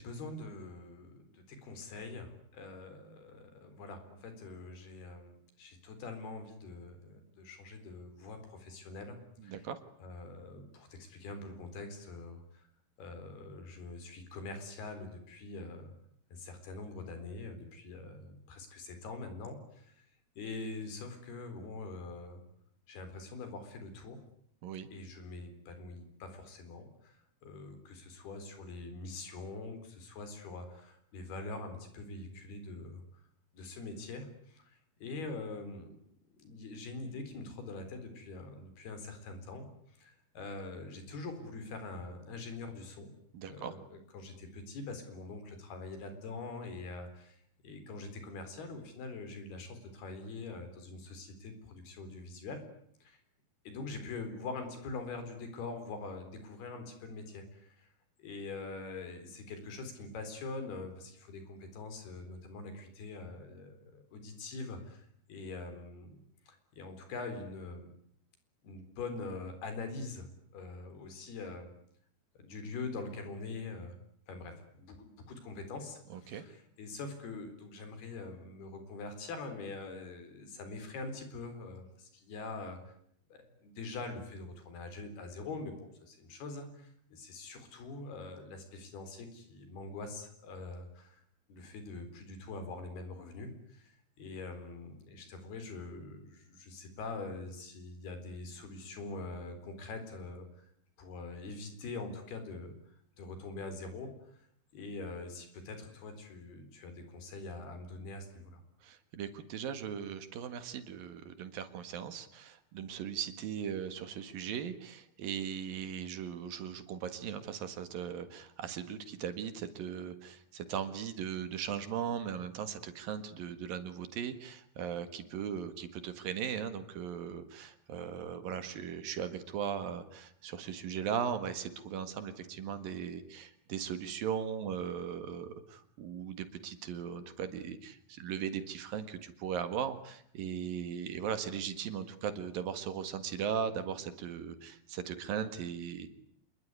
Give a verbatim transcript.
J'ai besoin de de tes conseils. Heu, voilà, en fait, heu, j'ai, hem, j'ai totalement envie de de changer de voie professionnelle. D'accord. Heu, pour t'expliquer un peu le contexte, heu heu, je suis commercial depuis, heu, un certain nombre d'années, heu, depuis, heu, presque sept ans maintenant et sauf que bon, heu, j'ai l'impression d'avoir fait le tour Oui, et je m'épanouis pas forcément, heu, que ce soit sur les missions, que ce soit sur, heu, les valeurs un petit peu véhiculées de de ce métier et hem, y j'ai une idée qui me trotte dans la tête depuis un depuis un certain temps. Heu, j'ai toujours voulu faire un ingénieur du son, d'accord. heu, quand j'étais petit parce que mon oncle travaillait là-dedans et heu et quand j'étais commercial, au final, heu, j'ai eu la chance de travailler, heu, dans une société de production audiovisuelle et donc j'ai pu, heu, voir un petit peu l'envers du décor, voir, heu, découvrir un petit peu le métier et heu, c'est quelque chose qui me passionne, heu, parce qu'il faut des compétences, heu, notamment l'acuité, heu, auditive et hem et en tout cas une, une bonne, heu, analyse, heu, aussi, heu, du lieu dans lequel on est, heu, enfin bref, beaucoup beaucoup de compétences OK. et sauf que donc j'aimerais, heu, me reconvertir mais heu, ça m'effraie un petit peu, heu, parce qu'il y a, heu, bah, déjà le fait de retourner à gé à zéro mais bon ça c'est une chose, mais c'est surtout, heu, l'aspect financier qui m'angoisse, heu, le fait de plus du tout avoir les mêmes revenus et hem et je t'avouerai, je je sais pas, heu, s'il y a des solutions, heu, concrètes, heu, pour, heu, éviter en tout cas de de retomber à zéro et heu, si peut-être toi tu tu as des conseils à à me donner à ce niveau-là? Eh bien, écoute, déjà, je je te remercie de de me faire confiance, de me solliciter, heu, sur ce sujet et je je je compatis, hein, face à cette, heu, à ces doutes qui t'habitent, cette, heu, cette envie de de changement, mais en même temps cette crainte de de la nouveauté, heu, qui peut, qui peut te freiner, hein. Donc, heu heu, voilà, je suis je suis avec toi, heu, sur ce sujet-là. On va essayer de trouver ensemble effectivement des des solutions, heu, ou des petites, heu, en tout cas des lever des petits freins que tu pourrais avoir et et voilà, c'est légitime en tout cas de d'avoir ce ressenti-là, d'avoir cette, heu, cette crainte et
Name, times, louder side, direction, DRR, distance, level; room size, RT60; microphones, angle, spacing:
voice 1, 0.0-9.7 10.0-12.7 13.0-16.0 16.3-20.1 20.4-22.4 22.9-24.2 24.9-33.0 33.5-36.0 36.3-39.7 39.9-43.1 43.4-52.6 53.0-53.2 53.7-57.9 58.2-66.2 66.5-67.9 68.6-70.3 70.5-71.7 72.4-74.0 74.3-82.9 83.3-91.2 91.5-100.5 101.0-102.7 103.2-104.5 104.7-108.6, left 3 dB, 85° left, 8 dB, 6.0 m, -44 dB
voice 2, 9.4-9.8 24.6-24.9 43.3-43.7 76.1-76.4 108.8-146.1, right 8 dB, 70° right, 10 dB, 3.4 m, -38 dB
27.5 x 21.5 x 9.7 m, 0.68 s
omnidirectional pair, 4.4 m